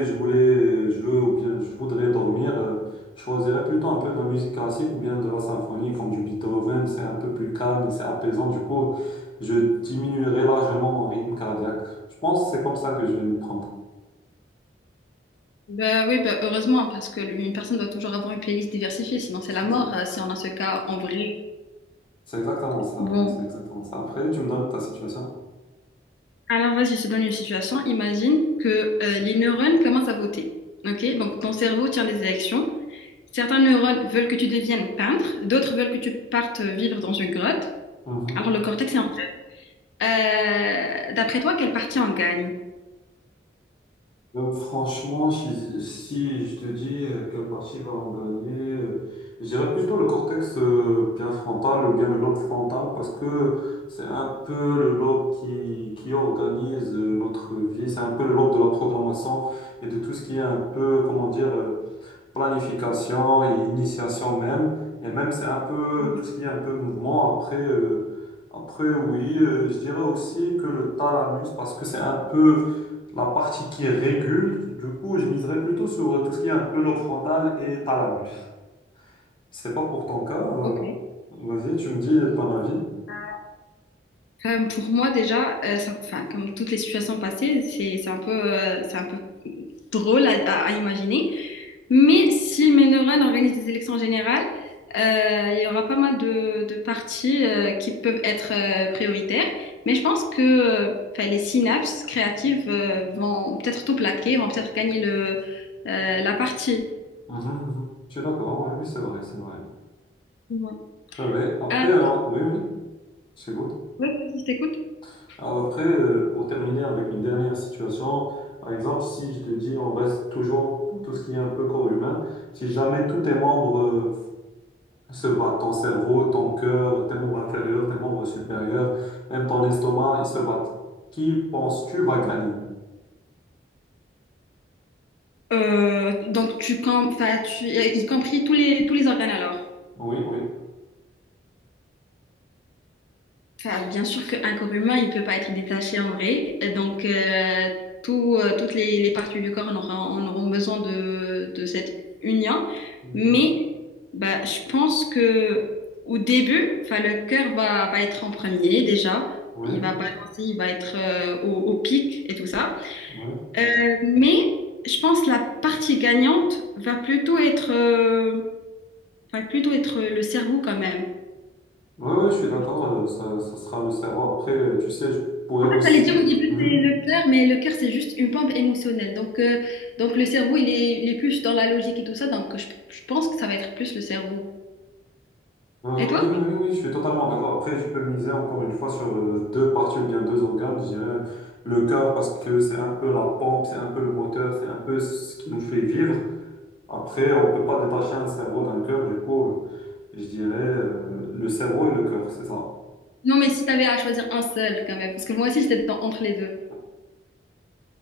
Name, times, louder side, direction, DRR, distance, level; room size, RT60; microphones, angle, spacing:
voice 1, 0.0-2.8 3.2-11.9 12.2-13.7 19.6-19.9 22.3-25.3 38.1-38.4 44.3-49.0 49.4-68.0 68.5-72.8 73.1-78.4 79.5-80.8 81.4-82.9 107.3-109.6 111.2-112.7 113.4-113.7 115.4-124.2 125.1-130.7 131.1-132.6 140.0-140.5 153.0-153.3 159.5-159.9 163.1-163.4 172.0-176.2 176.5-176.8 185.8-196.2 196.9-199.6 200.1-202.7, equal, 30° left, -1 dB, 0.6 m, -24 dB
voice 2, 15.7-21.3 23.0-23.4 26.5-30.5 30.8-33.1 33.3-37.6 38.3-39.3 40.0-42.5 66.0-66.2 80.6-80.9 83.1-83.4 84.4-89.7 89.9-94.5 94.9-106.9 110.5-110.7 111.7-111.9 114.0-114.7 135.5-139.6 143.6-147.7 148.0-151.9 152.2-153.6 154.1-155.6 156.1-159.3 159.6-163.2 163.5-164.5 164.8-168.4 169.3-171.0 175.6-184.4 186.0-186.3 203.2-206.5, left 3 dB, 85° left, 4 dB, 0.3 m, -23 dB
4.5 x 2.2 x 2.6 m, 1.1 s
head